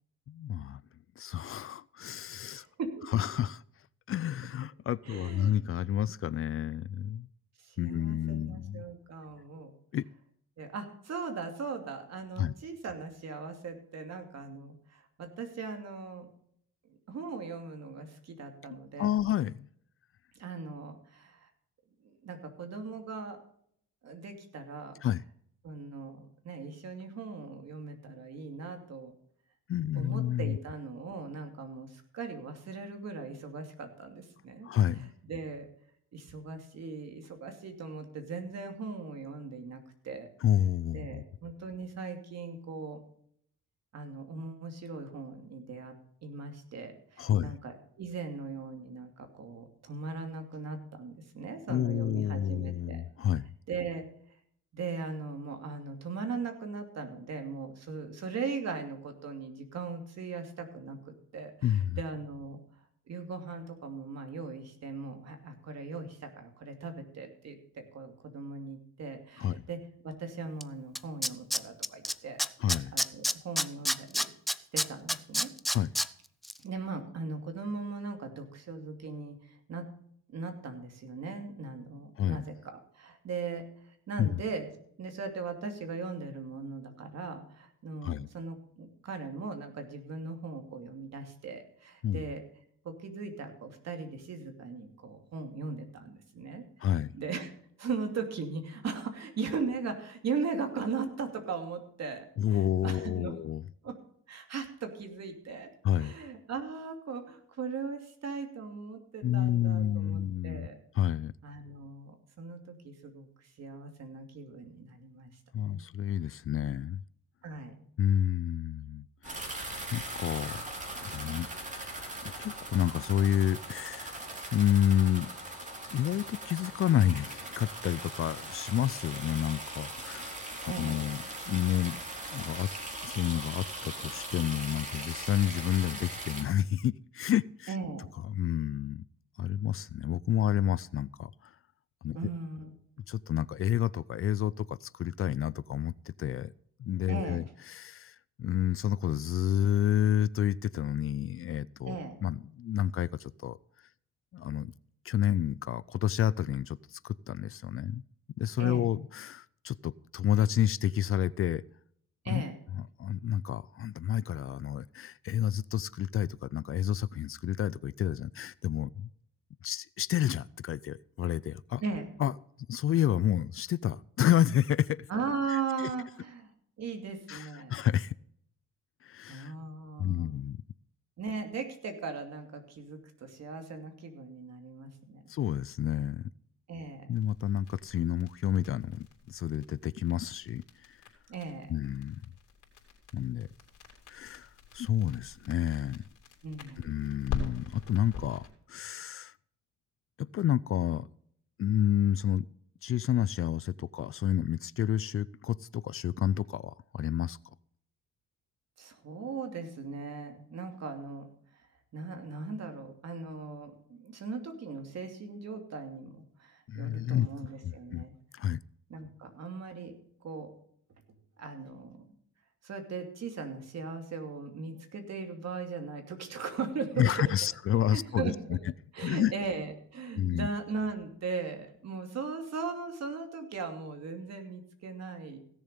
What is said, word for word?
まあ、そう。あとは何かありますかね。うー幸せなん。瞬間を、え、で、あ、そうだそうだ、あの、はい。小さな幸せってなんかあの、私あの、本を読むのが好きだったので、ああ、はい。あの、なんか子供が、できたら、はい。あの、ね、一緒に本を読めたらいいなとうんうん思っていうん。たのを、なんかもうすっかり忘れるぐらい忙しかったんですね。はい。で、忙しい忙しいと思って全然本を読んでいなくて、おで、お。ほんとに最近こう、あの、面白い本に出会いまして、はい。なんか以前のようになんかこう止まらなくなったんですね、おその読み始めて。お、はい。でで、あの、もう、あの、止まらなくなったので、もう、そそれ以外のことに時間を費やしたくなくって、で、うん。あの、夕ご飯とかも、ま、用意して、もう、ああ、これ用意したからこれ食べてって言って、こう、子供に言って、はい。で、私はもう、あの、本読むからとか言って、はい。あの、本を読んだりしてたんですね。はい。で、まあ、あの、子供もなんか読書好きにななったんですよね、あの、はい。なぜか。で、なうん。んで、で、そうやって私が読んでるものだから、の、はい。その、彼もなんか自分の本をこう読み出して、うん。で、こう気づいたらこうふたりで静かにこう本を読んでたんですね。はい。で、その時に、あ、夢が夢が叶ったとか思って、おあの、お。はっと気づいて、はい。ああ、ここれをしたいと思ってうーたんだと思っん。て、はい。あの、その時すごく幸せな気分になりましたああ、ね。それいいですね。はい。うーん。なんか、うん、結構なんかそういう、うーん、意外と気づかないかったりとかしますよね、なんか。あの、ええ、夢があそういうのがあったとしても、なんか実際に自分ではできてんのにええ、とか、うん、ありますね。僕もあります。なんか、あの、うえん、ちょっとなんか映画とか映像とか作りたいなとか思ってて、で、ええ、うん、そのことずっと言ってたのに、えっと、ええ、ま、何回かちょっと、あの、去年か今年あたりにちょっと作ったんですよね。で、そええ、れをちょっと友達に指摘されて、あんええ、ああ、なんか、あんた前からあの、映画ずっと作りたいとか、なんか映像作品作りたいとか言ってたじゃん。でも、ししてるじゃんって書いて言われて、あ、ええ。あ、そういえばもうしてたとかで、ああ、いいですね。はい。うああ。ん。ね、できてからなんか気づくと幸せな気分になりますね。そうですね。ええ、で、またなんか次の目標みたいなのもそれで出てきますし、ええ、うん。なんで、そうですね。うん、うーん、あとなんか、やっぱりなんか、うーん、その小さな幸せとか、そういうのを見つけるしゅコツとか習慣とかはありますか？そうですね。なんかあの、ななんだろう、あの、その時の精神状態にもうよるとーん。思うんですようんうん。ね。はい。なんかあんまりこう、あの、そうやって小さな幸せを見つけている場合じゃない時とかあるので。それはそうですね。ええ。うん。だなんで、もうそそのその時はもう全然見つけない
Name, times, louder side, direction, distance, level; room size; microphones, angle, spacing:
voice 1, 0.3-0.8 1.2-2.7 3.1-3.6 4.1-7.3 7.8-8.8 9.9-10.1 12.4-12.5 19.0-19.7 25.0-25.2 29.7-30.6 34.6-35.1 40.4-41.2 47.2-47.5 51.7-53.5 61.6-62.0 69.4-69.7 72.6-72.9 75.7-75.9 82.2-82.4 84.2-84.4 88.0-88.3 92.0-92.3 96.8-97.1 102.4-103.6 105.8-106.1 109.2-110.7 110.9-111.3 115.5-117.0 118.0-120.6 121.0-121.5 122.4-124.2 124.5-125.3 125.9-131.2 131.5-132.0 132.3-132.7 133.0-137.7 138.3-139.0 139.4-141.5 142.0-142.2 143.1-146.5 146.8-153.6 154.3-154.7 155.0-158.0 158.4-161.6 162.3-162.4 162.7-169.1 169.6-171.8 172.2-172.3 172.7-175.1 175.5-175.9 177.3-178.1 179.0-179.5 180.0-180.6 185.3-186.3 187.1-191.0 191.7-192.2 193.1-193.5 194.1-196.0 196.8-199.3 200.2-201.1 201.6-202.5 202.8-207.4 216.7-217.3 217.6-218.0 218.3-218.6 227.0-228.6 229.0-229.3 230.2-230.5, left 11 dB, 45° left, 0.4 m, -30 dB
voice 2, 2.5-3.1 5.0-5.5 7.6-9.8 10.6-16.3 17.1-19.1 20.4-21.5 22.0-23.4 24.0-25.0 25.6-29.1 30.0-34.7 35.0-35.7 36.1-40.3 40.9-43.0 43.9-45.9 46.2-53.0 53.7-54.1 54.7-62.6 63.1-72.4 72.9-74.3 74.7-75.5 76.6-79.9 80.3-83.6 84.1-84.7 85.0-92.4 92.8-96.6 97.1-97.5 97.8-103.4 103.8-104.0 104.3-105.7 106.0-110.8 111.4-113.3 113.6-115.3 115.6-115.8 117.4-117.7 130.7-131.0 137.7-138.1 142.1-142.7 147.1-147.4 151.8-152.2 158.6-158.9 162.2-162.6 171.8-172.1 175.1-176.5 176.8-177.7 179.3-180.4 181.2-185.2 186.7-187.1 191.3-191.7 196.4-196.9 208.8-211.3 211.9-218.1 218.9-220.0 220.2-220.5 221.4-222.1 222.6-227.3 227.9-228.6 228.9-235.4, right 4 dB, 60° right, 2.7 m, -39 dB
Tools, 70.6-70.7 71.0-72.1 72.4-76.1 76.4-76.5, equal, ahead, 0.6 m, -28 dB
sound 1, 119.2-136.4, right 1 dB, 25° right, 3.4 m, -40 dB
sound 2, 187.1-198.5, left 6 dB, 75° left, 3.3 m, -44 dB
16.5 x 7.1 x 5.2 m
cardioid pair, 90°, 30 cm